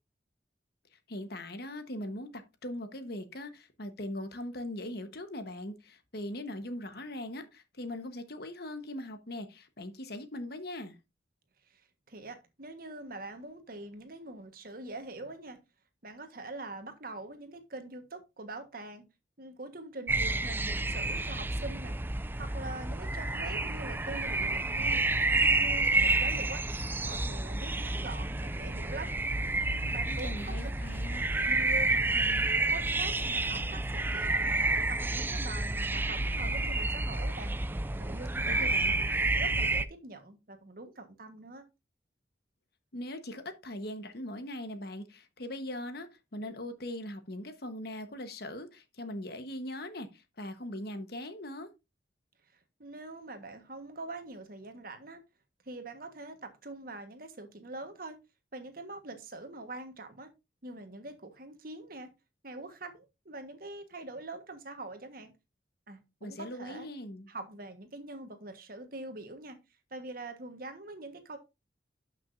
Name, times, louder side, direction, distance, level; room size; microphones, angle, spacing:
voice 1, 1.1-11.0 30.1-31.3 38.5-38.9 42.9-51.7 66.2-67.3, left 1 dB, 60° left, 1.3 m, -40 dB
voice 2, 11.7-15.6 16.0-19.0 19.4-22.0 22.4-25.1 25.3-26.6 27.0-29.1 29.9-30.5 31.4-34.5 34.9-37.6 38.0-39.1 39.4-41.6 52.5-55.2 55.6-58.2 58.5-60.3 60.6-62.1 62.4-65.3 65.9-66.9 67.3-69.6 69.9-71.4, right 2 dB, 55° right, 1.5 m, -44 dB
sound 1, 20.1-39.8, right 2 dB, 10° right, 0.4 m, -30 dB
12.0 x 6.1 x 2.6 m
head